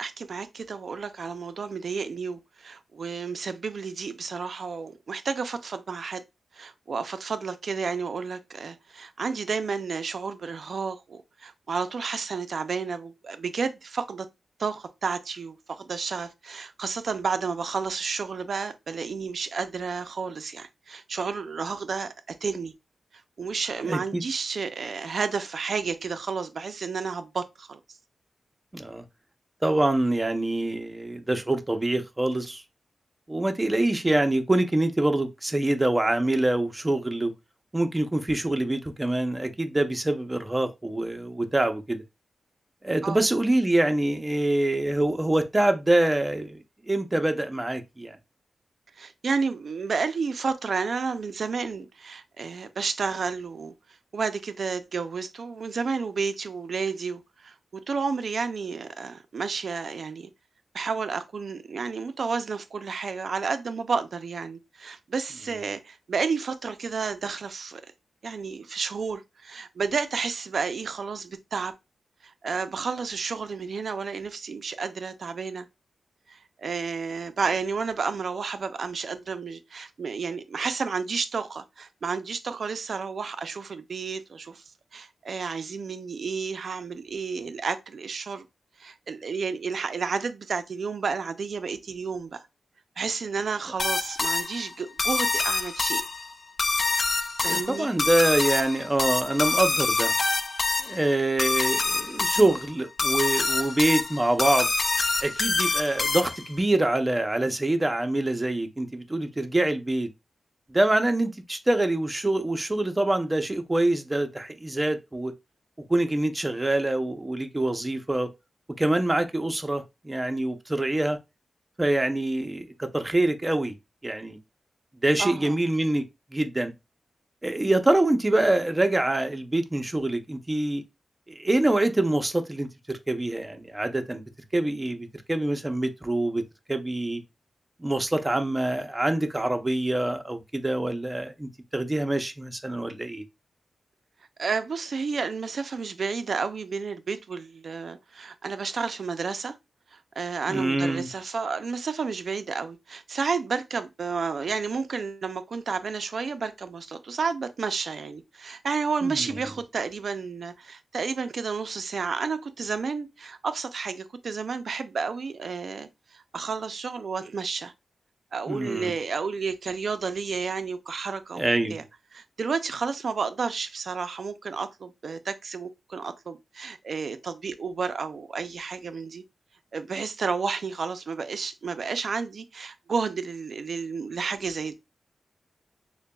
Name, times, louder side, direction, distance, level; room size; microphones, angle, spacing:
voice 1, 0.0-6.2 6.5-14.3 14.6-22.7 23.4-27.8 43.0-43.2 49.0-53.7 54.1-60.3 60.7-67.8 68.2-71.7 72.2-75.7 76.3-84.6 84.9-88.5 88.8-92.4 93.0-96.0 97.4-97.9 125.2-125.6 144.4-149.5 149.9-167.7 168.3-171.8 172.1-179.2 179.7-184.8, right 5 dB, 65° right, 0.5 m, -31 dB
voice 2, 23.8-24.2 28.7-29.0 29.6-32.6 33.3-37.3 37.7-42.0 42.8-46.6 46.9-48.2 97.4-100.1 100.8-104.7 105.2-110.1 110.7-115.3 115.9-118.3 118.8-121.2 121.8-123.7 124.0-124.4 125.0-126.0 126.3-126.7 127.4-130.8 131.3-134.2 134.5-136.4 136.7-137.2 137.8-143.2 150.5-151.1 159.0-159.2 168.5-168.9 171.4-171.7, right 1 dB, 20° right, 0.6 m, -25 dB
sound 1, 93.8-106.6, left 3 dB, 45° left, 0.4 m, -26 dB
6.4 x 2.2 x 2.3 m
cardioid pair, 80°, 0 cm